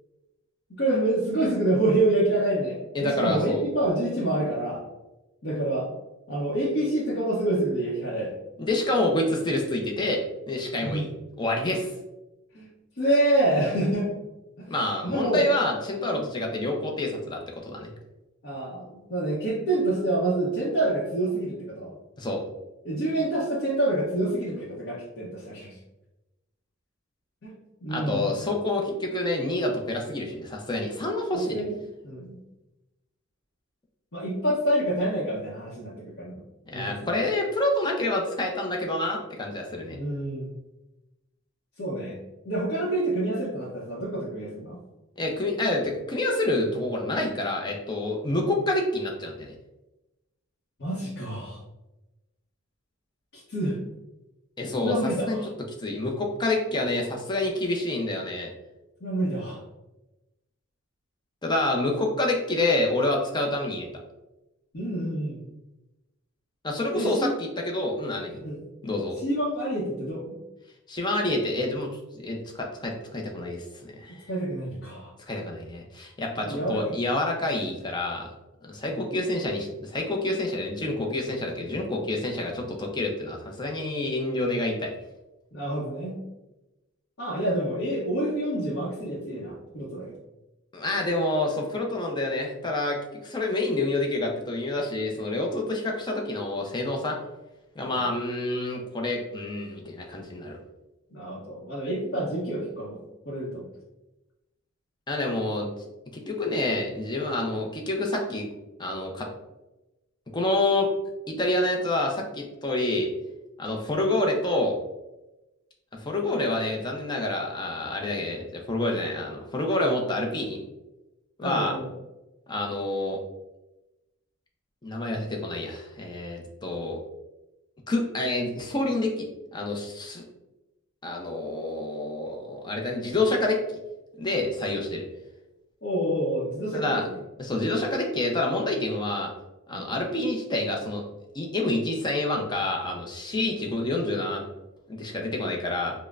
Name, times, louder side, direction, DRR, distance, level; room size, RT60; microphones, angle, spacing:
voice 1, 0.8-4.8 5.4-5.9 6.3-8.4 10.8-11.1 12.5-12.7 13.0-14.1 14.6-14.7 15.0-15.4 16.2-16.3 18.4-21.9 22.8-25.8 27.4-27.6 27.8-28.3 31.3-31.7 32.0-32.4 34.1-36.4 36.7-37.2 39.9-40.5 41.8-42.2 42.4-44.8 50.8-51.6 53.5-53.8 54.8-55.5 59.0-59.6 64.7-65.4 66.9-67.3 68.4-68.6 69.2-70.3 74.1-75.1 76.4-76.9 78.9-79.0 85.5-86.2 87.2-90.1 97.8-98.0 101.1-103.0 103.3-103.7 121.4-121.9 135.8-137.0 139.7-139.9, right 1 dB, 55° left, -6 dB, 0.8 m, -27 dB
voice 2, 2.9-3.6 8.6-10.2 10.5-11.1 11.4-11.9 14.7-17.9 22.2-22.4 27.9-31.6 36.7-40.0 45.2-49.5 54.6-54.9 55.2-55.4 55.8-58.5 61.4-63.9 66.6-68.4 68.8-69.2 70.9-71.9 72.2-74.2 75.3-78.3 78.6-84.9 90.7-93.0 93.2-97.2 97.8-100.6 105.1-105.7 106.1-108.5 108.8-109.3 110.3-110.9 111.3-113.1 113.6-114.8 116.0-120.6 121.4-121.8 122.5-123.2 124.8-127.0 127.9-129.2 129.5-130.3 131.0-133.6 134.2-135.0 136.7-137.0 137.4-139.3 139.7-141.0 141.3-144.4 144.9-145.9, left 2 dB, 20° left, 1 dB, 0.5 m, -28 dB
5.2 x 2.1 x 2.4 m, 1.0 s
head